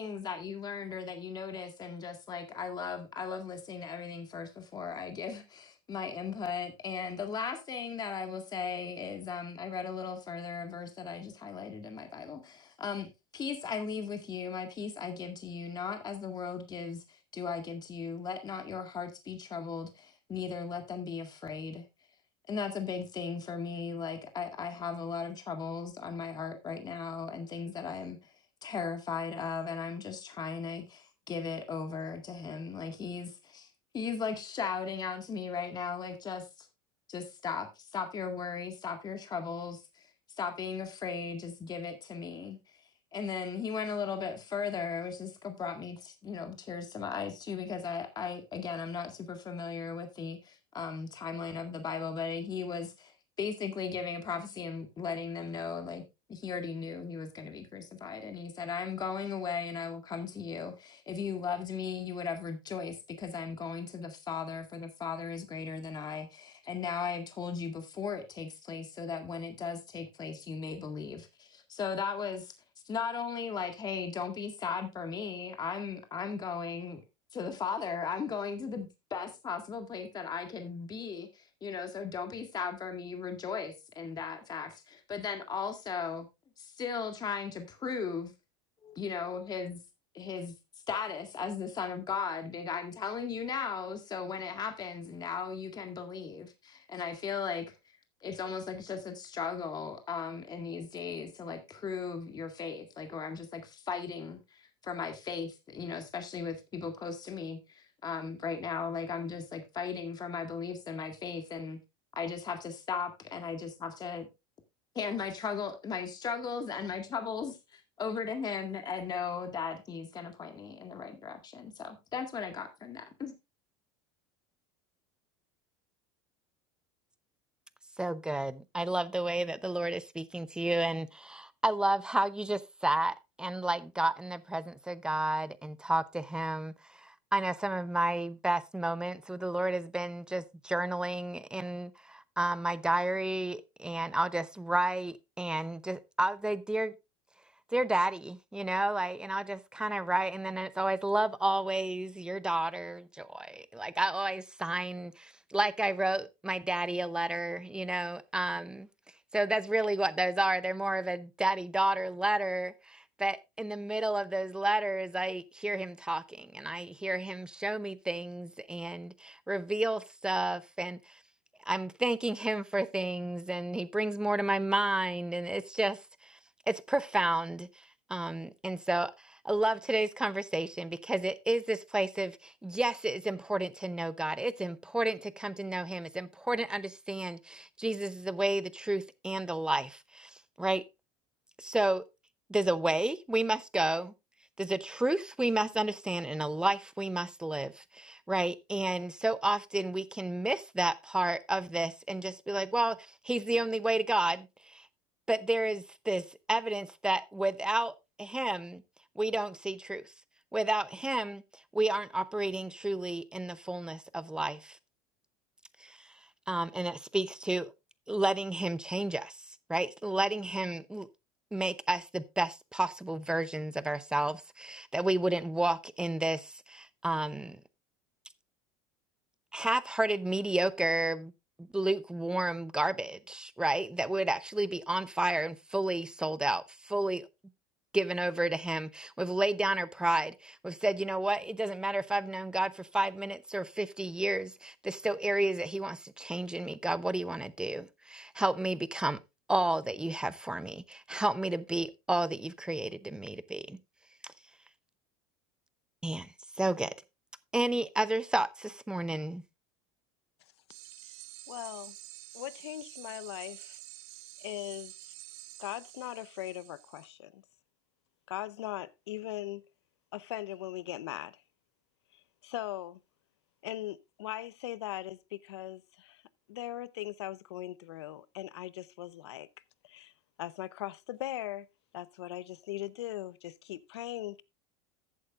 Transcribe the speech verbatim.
things that you learned or that you noticed, and just like I love I love listening to everything first before I give my input. And the last thing that I will say is um, I read a little further a verse that I just highlighted in my Bible. Um, peace I leave with you, my peace I give to you, not as the world gives do I give to you. Let not your hearts be troubled, neither let them be afraid. And that's a big thing for me. Like I, I have a lot of troubles on my heart right now and things that I'm terrified of, and I'm just trying to give it over to him. Like he's he's like shouting out to me right now, like just just stop. Stop your worry, stop your troubles, stop being afraid, just give it to me. And then he went a little bit further, which just brought me, t- you know, tears to my eyes too, because I, I, again, I'm not super familiar with the um, timeline of the Bible, but he was basically giving a prophecy and letting them know, like, he already knew he was going to be crucified. And he said, I'm going away and I will come to you. If you loved me, you would have rejoiced because I'm going to the Father, for the Father is greater than I. And now I have told you before it takes place, so that when it does take place, you may believe. So that was not only like, hey, don't be sad for me. I'm I'm going to the Father. I'm going to the best possible place that I can be, you know, so don't be sad for me. Rejoice in that fact. But then also still trying to prove, you know, his his status as the Son of God. Big, I'm telling you now, so when it happens, now you can believe. And I feel like it's almost like it's just a struggle um, in these days to like prove your faith, like, or I'm just like fighting for my faith, you know, especially with people close to me um, right now. Like I'm just like fighting for my beliefs and my faith, and I just have to stop, and I just have to hand my struggle, my struggles and my troubles over to him, and know that he's going to point me in the right direction. So that's what I got from that. So good. I love the way that the Lord is speaking to you. And I love how you just sat and like got in the presence of God and talked to him. I know some of my best moments with the Lord has been just journaling in um, my diary, and I'll just write and just, I'll say, dear, dear daddy, you know, like, and I'll just kind of write. And then it's always love always your daughter, Joy. Like I always sign like I wrote my daddy a letter, you know. Um, so that's really what those are. They're more of a daddy daughter letter. But in the middle of those letters, I hear him talking, and I hear him show me things and reveal stuff. And I'm thanking him for things, and he brings more to my mind, and it's just, it's profound. Um, and so I love today's conversation because it is this place of, yes, it is important to know God. It's important to come to know him. It's important to understand Jesus is the way, the truth, and the life, right? So there's a way we must go. There's a truth we must understand and a life we must live, right? And so often we can miss that part of this and just be like, well, he's the only way to God. But there is this evidence that without him, we don't see truth. Without him, we aren't operating truly in the fullness of life. Um, and it speaks to letting him change us, right? Letting him l- make us the best possible versions of ourselves, that we wouldn't walk in this um, half-hearted, mediocre, lukewarm garbage, right? That would actually be on fire and fully sold out, fully given over to him. We've laid down our pride. We've said, you know what? It doesn't matter if I've known God for five minutes or fifty years. There's still areas that he wants to change in me. God, what do you want to do? Help me become all that you have for me. Help me to be all that you've created me to be. Man, so good. Any other thoughts this morning? Well, what changed my life is God's not afraid of our questions. God's not even offended when we get mad. So, and why I say that is because there were things I was going through, and I just was like, that's my cross to bear. That's what I just need to do. Just keep praying.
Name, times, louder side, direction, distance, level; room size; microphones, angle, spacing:
voice 1, 0.0-21.8 22.5-28.2 28.6-33.7 33.9-36.7 37.1-40.1 40.4-42.6 43.1-56.0 56.3-72.5 72.9-77.0 77.3-86.3 86.6-88.3 88.8-89.8 90.1-90.5 90.9-97.8 98.2-111.8 112.1-114.3 115.0-123.3, left 6 dB, 30° left, 1.9 m, -37 dB
voice 2, 128.0-136.7 137.0-146.9 147.7-158.9 159.3-171.0 171.7-176.0 176.7-177.7 178.1-179.1 179.4-190.3 190.6-190.8 191.6-192.0 192.5-194.1 194.6-203.0 203.2-204.8 205.3-208.8 209.2-210.0 210.5-211.4 211.7-214.8 215.8-216.0 216.5-217.7 218.1-219.4 219.7-221.1 221.5-227.6 229.5-231.3 231.6-237.3 237.9-249.2 249.5-253.8 256.0-256.3 256.6-256.9 257.5-259.4, right 1 dB, 5° right, 0.7 m, -31 dB
sound 1, 260.7-267.1, right 18 dB, 60° right, 0.8 m, -49 dB
voice 3, 261.5-262.0 262.3-263.8 264.4-264.9 265.6-267.4 268.3-269.6 270.1-271.4 272.1-273.0 273.6-276.2 276.5-279.5 279.8-280.1 280.4-281.7 281.9-284.4, left 15 dB, 90° left, 0.6 m, -39 dB
14.5 x 8.4 x 2.5 m
supercardioid pair, 105°, 13 cm